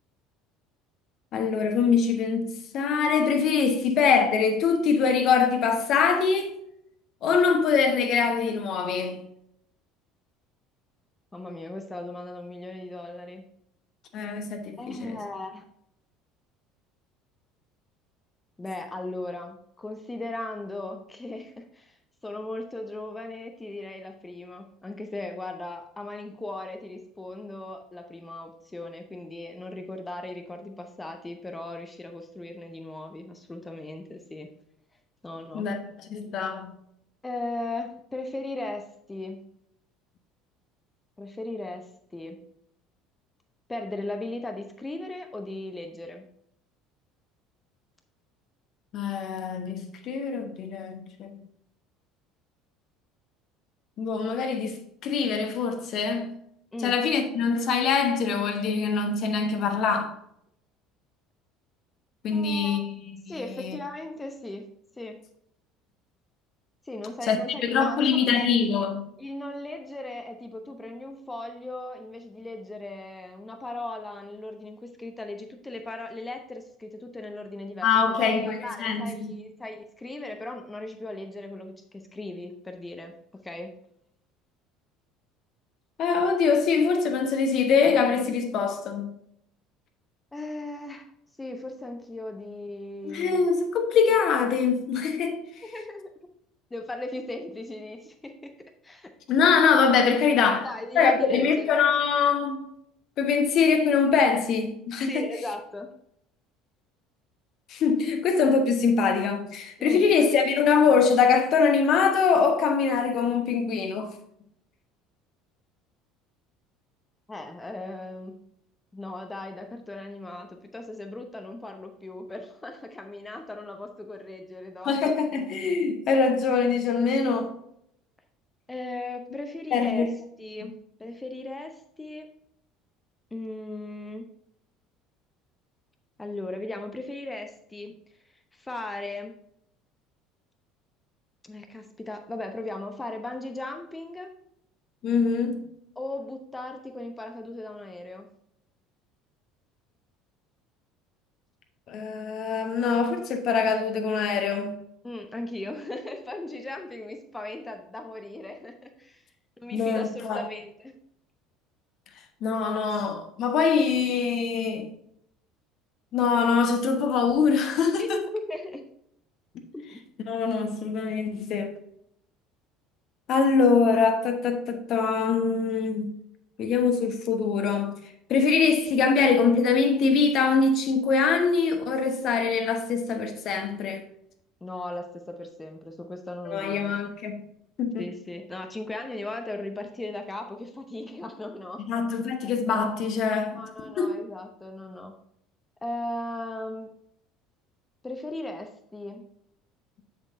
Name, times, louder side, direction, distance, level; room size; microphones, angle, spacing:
voice 1, 1.3-6.5 7.2-9.2 14.1-15.2 35.5-35.8 36.1-36.7 48.9-51.3 54.0-56.3 56.8-60.1 62.2-63.8 67.3-69.1 77.8-79.3 86.0-89.1 93.0-95.4 99.3-100.7 101.0-102.6 103.2-105.3 107.7-114.1 124.8-127.5 129.7-130.1 145.0-145.6 151.9-154.8 159.7-160.4 162.4-164.9 166.1-168.2 170.3-171.7 173.3-176.1 176.6-178.0 178.3-184.0 186.5-187.4 187.8-188.1 191.8-194.2, left 5 dB, 45° left, 1.1 m, -23 dB
voice 2, 11.3-13.4 14.8-15.7 18.6-22.0 22.2-34.5 35.2-35.7 37.2-39.4 41.2-42.4 43.7-46.3 56.7-57.0 62.3-62.8 63.3-64.7 65.0-65.2 66.9-68.5 69.2-83.8 90.3-91.1 91.4-93.5 95.6-96.1 96.7-99.1 100.6-101.6 105.1-105.9 109.8-110.1 117.3-118.4 118.9-125.0 128.7-130.1 130.4-132.3 133.3-134.3 136.2-138.0 138.3-139.4 141.4-144.3 146.0-148.3 155.0-159.2 159.6-161.0 168.0-168.9 169.7-170.0 184.6-186.9 188.0-191.8 193.5-195.1 195.8-197.0 198.0-199.3, left 2 dB, 15° left, 0.8 m, -37 dB
8.0 x 7.5 x 2.7 m
figure-of-eight pair, 60°, 0 cm